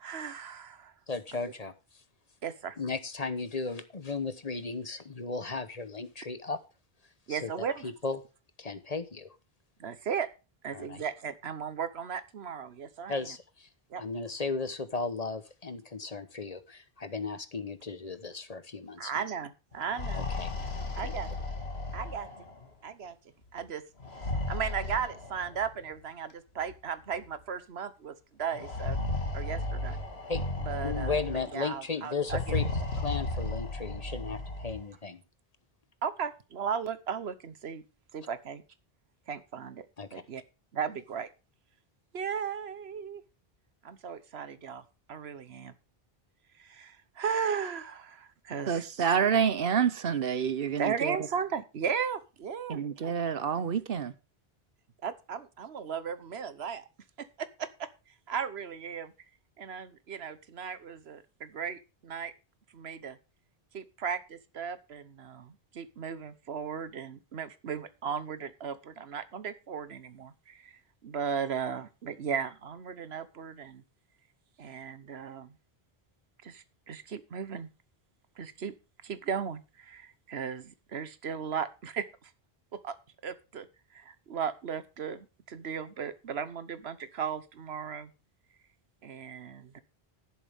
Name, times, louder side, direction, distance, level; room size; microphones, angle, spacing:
voice 1, 0.0-0.9 2.4-2.8 7.3-7.8 9.8-10.3 10.6-13.2 13.9-14.0 19.0-20.3 21.0-21.3 21.9-22.3 22.8-23.2 23.5-23.8 24.5-29.0 29.3-30.0 30.7-31.2 31.5-32.6 36.0-37.8 38.1-38.6 39.3-39.9 40.1-40.4 40.7-41.3 42.1-43.2 43.8-45.7 46.6-48.9 50.8-52.8 55.0-56.8 57.2-57.9 58.3-59.1 59.6-62.3 62.7-63.2 63.7-73.8 74.6-75.5 76.4-77.7 78.4-78.7 79.0-82.3 82.7-82.9 83.2-83.7 83.9-88.1 89.0-89.8, right 7 dB, 85° right, 1.3 m, -36 dB
voice 2, 1.1-1.7 2.8-6.6 7.3-8.2 8.6-9.4 10.7-11.0 13.1-13.7 14.0-19.1 20.1-20.5 21.0-21.1 30.3-30.4 30.8-32.7 32.9-35.2 40.0-40.2, left 4 dB, 40° left, 1.1 m, -35 dB
sound 1, 19.7-22.6 24.0-25.7 26.7-26.8 27.1-27.2 28.5-31.7 32.2-34.8, left 2 dB, 85° left, 2.1 m, -34 dB
voice 3, 48.7-51.2 52.7-54.1, right 7 dB, 65° right, 1.0 m, -28 dB
11.5 x 10.5 x 3.5 m
omnidirectional pair, 1.0 m